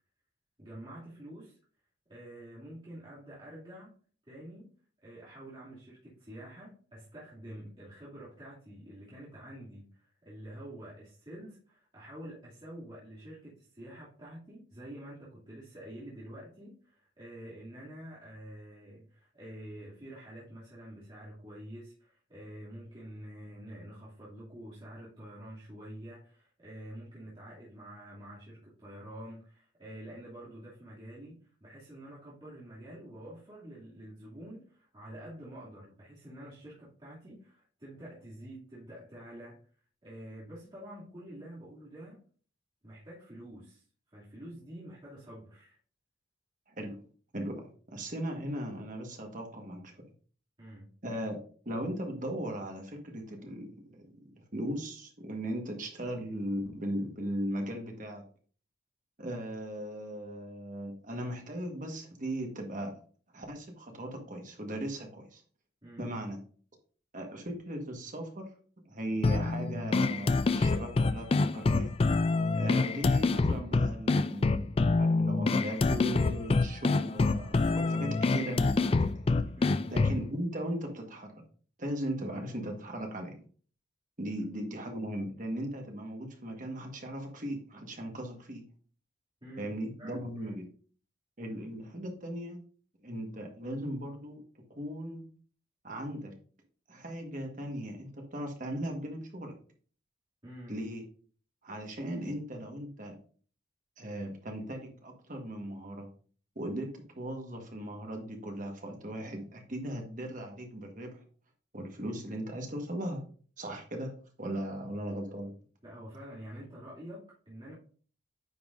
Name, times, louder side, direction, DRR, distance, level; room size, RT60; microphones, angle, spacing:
voice 1, 0.6-1.6 2.1-3.9 4.3-4.7 5.0-39.6 40.0-42.2 42.8-43.8 44.1-45.8 50.6-50.9 65.8-66.1 79.5-79.9 84.2-84.3 89.4-90.5 100.4-100.8 115.8-117.7, right 1 dB, 25° right, -10 dB, 2.5 m, -47 dB
voice 2, 46.7-47.0 47.3-49.9 51.0-51.4 51.6-54.0 54.5-58.2 59.2-63.0 63.3-65.4 66.0-66.4 67.1-68.5 68.8-71.9 72.5-74.7 75.0-79.3 79.9-81.3 81.8-83.4 84.2-88.6 89.6-90.7 91.4-92.6 93.0-94.4 94.7-95.3 95.8-96.3 96.9-99.6 100.7-101.0 101.6-103.2 104.0-106.1 106.5-111.2 111.7-113.2 113.6-115.5, right 1 dB, 40° right, 3 dB, 1.5 m, -38 dB
sound 1, 69.2-80.2, left 3 dB, 30° left, 0.3 m, -26 dB
9.5 x 5.6 x 2.6 m, 0.43 s
head